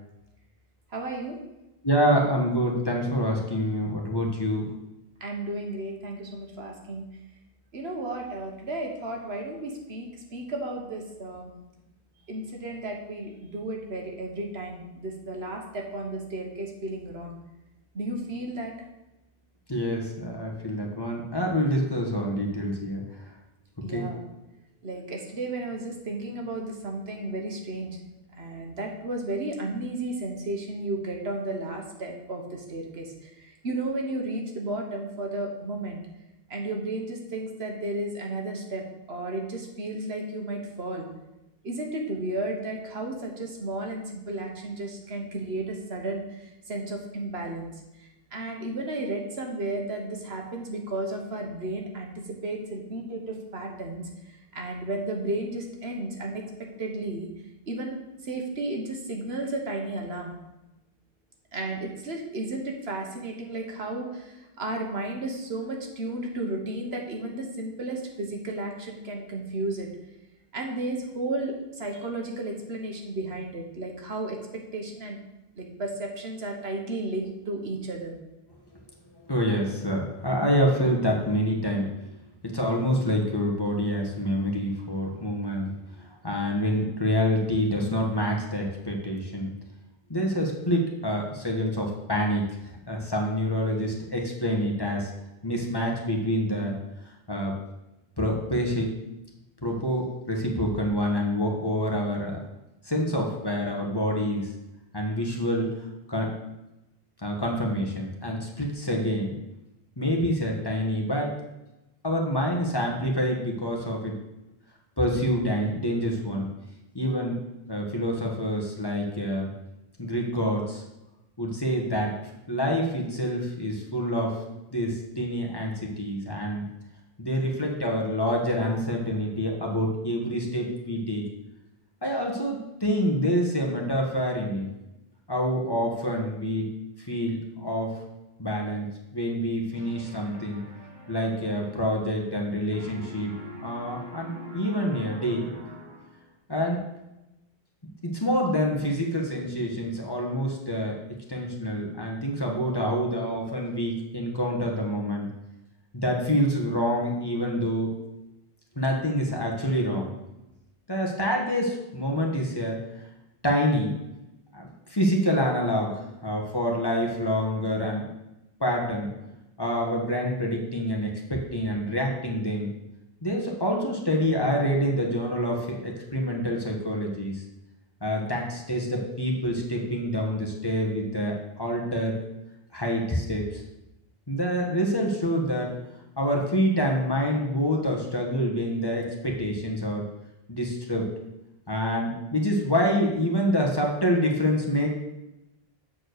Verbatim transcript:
How are you? Yeah, I'm good. Thanks for asking me. What about you? I'm doing great. Thank you so much for asking. You know what? Uh, today I thought, why don't we speak speak about this um, incident that we do it very every time. This the last step on the staircase feeling wrong. Do you feel that? Yes, I feel that one. I will discuss on details here. Okay. Yeah. Like yesterday when I was just thinking about this something very strange, and that was very uneasy sensation you get on the last step of the staircase. You know when you reach the bottom for the moment and your brain just thinks that there is another step, or it just feels like you might fall. Isn't it weird that how such a small and simple action just can create a sudden sense of imbalance? And even I read somewhere that this happens because of our brain anticipates repetitive patterns, and when the brain just ends unexpectedly, even safety, it just signals a tiny alarm. And it's like, isn't it fascinating like how our mind is so much tuned to routine that even the simplest physical action can confuse it. And there's whole psychological explanation behind it, like how expectation and like perceptions are tightly linked to each other. Oh yes, uh, I, I have felt that many times. It's almost like your body has memory for movement, and when reality does not match the expectation, there's a split uh, seconds of panic. Uh, some neurologists explain it as mismatch between the uh, proprioception propo reciprocal one and wo- over our uh, sense of where our body is and visual con- uh, confirmations and splits again maybe it's a tiny but our mind is amplified because of it perceived and dangerous one. Even uh, philosophers like uh, Greek gods would say that life itself is full of these tiny anxieties and they reflect our larger uncertainty about every step we take. I also think there is a metaphor in it. How often we feel off balance when we finish something like a project and relationship uh, and even a day. And it's more than physical sensations, almost uh, extensional, and thinks about how the often we encounter the moment that feels wrong even though nothing is actually wrong. The staircase moment is a tiny uh, physical analog uh, for life longer and pattern uh, our brain predicting and expecting and reacting them. There's also study I read in the Journal of Experimental Psychologies uh, that states the people stepping down the stair with the altered height steps. The results show that our feet and mind both are struggle when the expectations are disturbed, and which is why even the subtle difference make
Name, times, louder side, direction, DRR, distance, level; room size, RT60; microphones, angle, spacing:
voice 1, 0.9-1.4 5.2-7.1 7.7-11.5 12.3-17.4 17.9-18.7 23.8-24.2 24.8-28.0 28.3-33.1 33.4-36.0 36.5-38.8 39.1-41.1 41.6-47.7 48.0-52.1 52.4-56.4 56.8-57.3 57.7-60.4 61.5-69.9 70.5-74.4 74.7-75.2 75.6-78.2, right 2 dB, 85° right, 1 dB, 1.5 m, -33 dB
voice 2, 1.8-4.6 19.7-23.0 23.9-24.1 79.3-82.1 82.4-85.7 86.2-89.5 90.1-92.4 92.9-95.1 95.4-96.8 97.3-97.5 98.2-98.9 99.6-102.4 102.8-104.5 104.9-105.7 106.1-106.3 107.2-109.3 110.0-111.3 112.0-114.1 115.0-116.5 116.9-117.4 117.7-119.5 120.0-120.8 121.4-122.1 122.5-124.4 124.7-126.7 127.2-131.3 132.0-134.7 135.3-136.7 137.0-137.9 138.4-140.6 141.1-143.3 143.6-145.5 146.5-146.8 148.0-151.0 151.3-155.3 155.9-157.9 158.8-160.1 160.9-162.8 163.4-164.0 164.5-168.1 168.6-169.1 169.6-172.7 173.2-177.4 178.0-182.2 182.7-183.6 184.3-185.7 186.2-190.0 190.5-191.1 191.7-194.9, equal, 25° left, -1 dB, 1.3 m, -27 dB
sound 1, 139.7-142.5 142.7-146.3, equal, 50° right, 1.2 m, -43 dB
7.5 x 4.5 x 6.5 m, 0.95 s
omnidirectional pair, 1.0 m